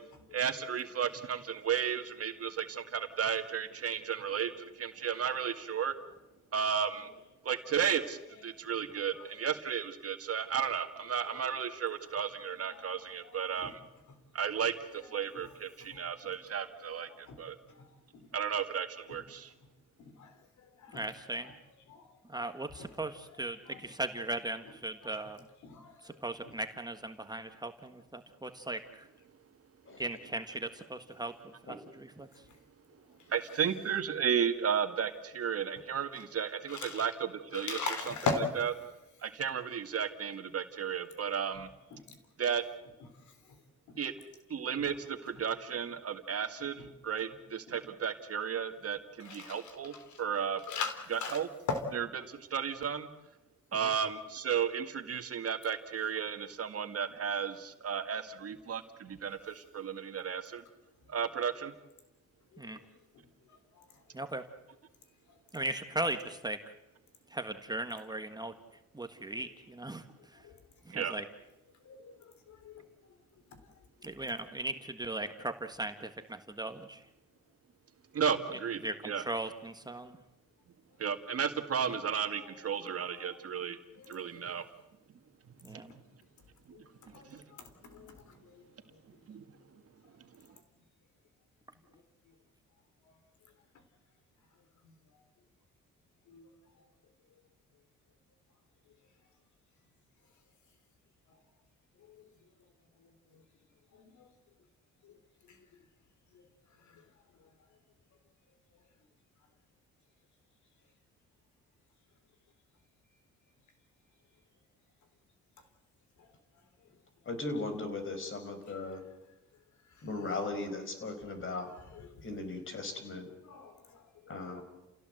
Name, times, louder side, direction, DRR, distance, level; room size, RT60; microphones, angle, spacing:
voice 1, 0.3-4.5 4.8-5.9 6.5-7.1 7.4-13.8 14.3-17.6 18.3-19.5 33.3-37.8 39.2-41.7 42.4-42.6 44.0-44.1 44.5-49.9 50.2-50.6 51.1-51.5 52.0-53.1 53.7-60.6 61.1-61.7 70.9-71.1 78.1-79.2 81.0-83.8 84.1-84.6 85.7-85.8 87.1-87.4 89.3-89.4, right 7 dB, 50° right, 7 dB, 2.0 m, -34 dB
voice 2, 6.9-7.3 8.2-8.5 9.0-9.4 11.0-13.7 14.1-14.5 14.9-17.4 17.7-18.3 19.1-19.4 20.0-24.2 24.6-25.3 25.6-26.6 33.1-34.1 35.0-35.2 35.7-35.8 36.1-36.3 36.7-37.2 37.5-38.5 39.9-40.0 41.9-42.1 43.0-43.6 43.9-44.0 44.8-45.4 45.7-46.0 46.8-46.9 47.7-47.9 48.9-50.2 50.6-51.9 54.2-54.3 56.0-56.1 57.1-57.4 58.7-58.8 59.1-59.2 62.5-62.8 63.1-64.0 65.6-65.7 69.3-69.7 70.2-70.6 71.4-71.5 71.8-74.1 78.5-78.7 81.7-81.8 82.1-83.4 83.9-84.4 85.9-86.0 86.7-89.3 90.5-90.6 92.3-92.4 93.0-93.2 94.8-95.2 96.3-96.5 96.8-96.9 102.0-102.3 103.0-103.4 103.9-104.3 105.0-105.2 105.4-105.8 106.3-107.5 116.2-116.3 116.8-117.0 118.4-118.8 119.8-120.2 121.5-122.2 123.4-124.5, left 4 dB, 70° left, 9 dB, 3.7 m, -44 dB
voice 3, 20.9-21.5 22.3-25.4 26.0-29.1 30.0-32.3 62.6-62.8 64.1-64.4 65.5-66.6 67.3-68.5 68.9-70.1 70.8-71.2 74.0-77.0 78.8-80.2 85.6-85.9, right 2 dB, 15° right, 7 dB, 1.6 m, -38 dB
voice 4, 117.2-119.0 120.0-121.7 122.2-123.3 124.3-124.6, left 3 dB, 40° left, 8 dB, 5.0 m, -37 dB
30.0 x 16.5 x 7.9 m, 1.0 s
cardioid pair, 90°, 30 cm